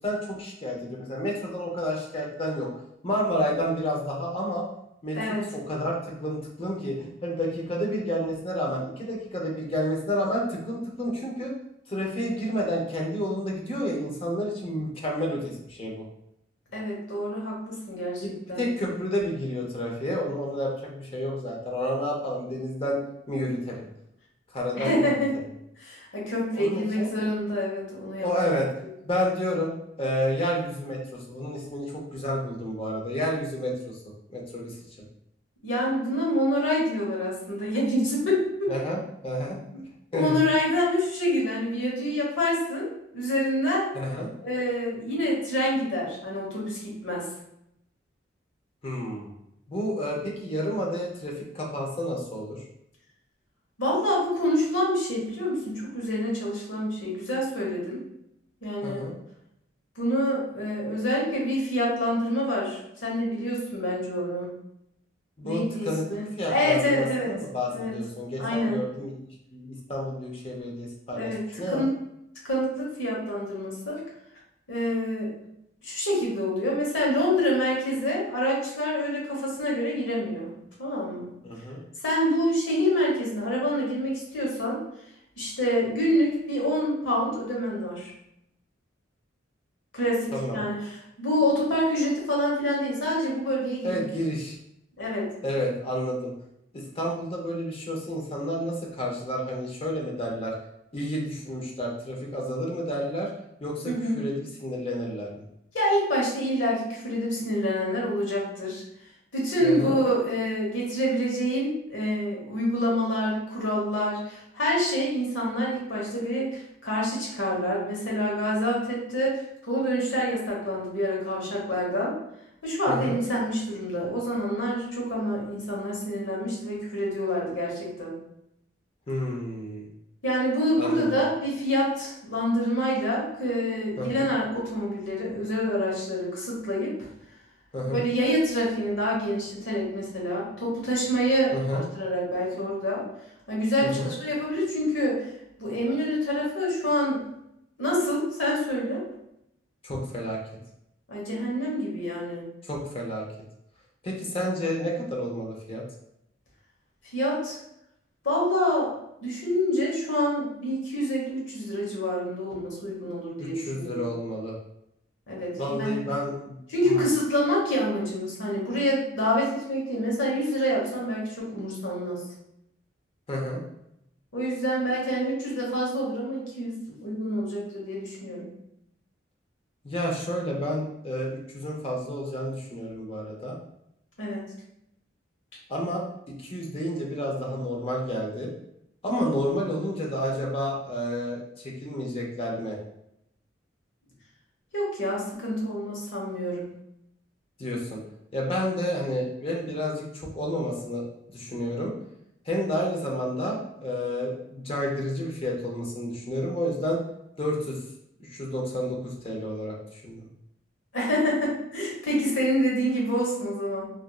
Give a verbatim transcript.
çok şikayet ediyor. Mesela metrodan o kadar şikayet eden yok. Marmaray'dan biraz daha ama metro evet. o kadar tıklım tıklım ki hani dakikada bir gelmesine rağmen, iki dakikada bir gelmesine rağmen tıklım tıklım, çünkü trafiğe girmeden kendi yolunda gidiyor ya, insanlar için mükemmel ötesi bir şey bu. Evet doğru, haklısın gerçekten. Bir tek köprüde bir giriyor trafiğe, onu, onu da yapacak bir şey yok zaten. Ona ne yapalım, denizden mi yürütelim? Karadan mı yürütelim? Köprüye girmek zorunda, evet onu yapalım. O evet. Ben diyorum e, yeryüzü metrosu. Bunun ismini çok güzel buldum bu arada. Yeryüzü metrosu. Metrobüs için. Yani buna monoray diyorlar aslında. Yeryüzü. Monoray'da ama şu şekilde hani viyadüğü yaparsın. Üzerinden e, yine tren gider. Hani otobüs gitmez. Hmm. Bu e, peki Yarımada'ya trafik kapansa nasıl olur? Vallahi bu konuşulan bir şey, biliyor musun? Çok üzerine çalışılan bir şey. Güzel söyledin. Yani Hı-hı. bunu e, özellikle bir fiyatlandırma var. Sen de biliyorsun bence onu. Bu tıkanıklık fiyatlandırması evet, evet, evet. bahsediyorsun. Evet. Geçen gördüm İstanbul Büyükşehir Belediyesi paylaşmış. Evet, tıkan, tıkanıklık fiyatlandırması e, şu şekilde oluyor. Mesela Londra merkeze araçlar öyle kafasına göre giremiyor. Tamam mı? Hı-hı. Sen bu şehir merkezine arabanla girmek istiyorsan işte günlük bir on pound ödemen var. Klasik tamam. yani. Bu otopark ücreti falan filan değil. Sadece bu bölgeye giriş. Evet, giriş. Evet. Evet, anladım. İstanbul'da böyle bir şey olsa insanlar nasıl karşılar? Hani şöyle mi derler? İyi düşünmüşler, trafik azalır mı derler? Yoksa Hı-hı. küfür edip sinirlenirler mi? Ya ilk başta illaki küfür edip sinirlenenler olacaktır. Bütün Hı-hı. bu e, getirebileceğin e, uygulamalar, kurallar, her şey insanlar ilk başta bir karşı çıkarlar. Mesela Gaziantep'te toplu dönüşler yasaklandı bir ara kavşaklardan. Şu an benimsenmiş durumda. O zamanlar çok ama insanlar sinirlenmişti ve küfür ediyorlardı gerçekten. Hmm. Yani bu burada da bir fiyatlandırmayla e, gelen otomobilleri, özel araçları kısıtlayıp Hı-hı. böyle yaya trafiğini daha genişleterek mesela toplu taşımayı Hı-hı. arttırarak belki orada yani güzel bir çalışma yapabilir. Çünkü bu Eminönü tarafı şu an nasıl? Sen söyle. Çok felaket. Ay cehennem gibi yani. Çok felaket. Peki sence ne kadar olmalı fiyat? Fiyat? Valla düşününce şu an bir iki yüz elli üç yüz lira civarında olması uygun olur diye üç yüz lira olmalı. Evet. Vallahi yani, ben... Çünkü kısıtlamak ya amacımız. Hani buraya davet etmek değil. Mesela yüz lira yapsam belki çok umursanmaz. Hı hı. O yüzden belki yani üç yüz de fazla olur ama iki yüz uygun olacaktır diye düşünüyorum. Ya şöyle ben e, üç yüzün fazla olacağını düşünüyorum bu arada. Evet. Ama iki yüz deyince biraz daha normal geldi. Ama normal olunca da acaba e, çekilmeyecekler mi? Yok ya, sıkıntı olmaz sanmıyorum. Diyorsun. Ya ben de hani ben birazcık çok olmamasını düşünüyorum. Hem de aynı zamanda e, caydırıcı bir fiyat olmasını düşünüyorum. O yüzden dört yüz üç yüz doksan dokuz T L olarak düşündüm. Peki senin dediğin gibi olsun o zaman.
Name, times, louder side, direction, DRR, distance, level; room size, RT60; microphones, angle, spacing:
voice 1, 0.0-2.7 3.0-4.7 5.0-5.9 6.2-11.5 11.9-16.0 18.2-23.0 23.3-23.8 24.5-25.2 26.5-27.1 28.2-28.7 29.0-29.7 30.0-31.0 31.3-34.0 34.3-34.7 38.7-39.8 40.1-40.4 43.9-44.3 48.8-49.3 49.7-52.6 58.8-59.1 65.4-69.2 69.5-71.3 71.6-71.9 81.4-81.8 90.3-90.6 93.8-94.6 95.4-96.3 96.7-100.5 100.9-103.3 103.6-104.3 104.6-105.4 109.6-109.9 122.9-123.1 129.1-129.9 130.8-131.0 134.0-134.3 137.7-138.0 141.5-141.8 143.8-144.1 149.8-150.4 152.6-153.2 154.0-155.8 163.4-164.5 165.6-166.6 166.8-167.0 173.3-173.6 179.8-183.6 185.7-186.0 186.4-188.5 189.0-192.8 197.6-198.0 198.3-201.9 202.5-207.0 207.4-207.8 208.3-209.0 209.2-210.3, equal, 30° left, -1 dB, 0.6 m, -30 dB
voice 2, 5.1-5.5 16.7-18.6 24.8-25.3 25.8-28.3 28.8-28.9 35.6-38.7 39.7-39.8 40.2-43.9 44.4-47.3 53.8-58.0 58.6-59.1 60.0-64.5 65.4-67.4 67.7-68.0 68.4-68.8 71.1-71.9 72.4-74.0 74.7-75.3 75.8-80.5 80.8-81.3 82.0-84.8 85.4-88.1 89.9-94.0 95.0-95.3 103.8-104.2 105.7-108.8 109.3-122.1 122.6-128.1 130.2-136.9 137.8-143.0 143.5-145.2 145.6-147.2 147.8-149.0 151.1-152.4 157.1-157.6 158.2-158.9 159.2-164.1 165.3-166.0 166.7-172.2 174.3-178.5 184.2-184.4 194.7-196.7 210.9-213.9, equal, 80° left, -3 dB, 1.0 m, -27 dB
2.9 x 2.5 x 2.2 m, 0.78 s
head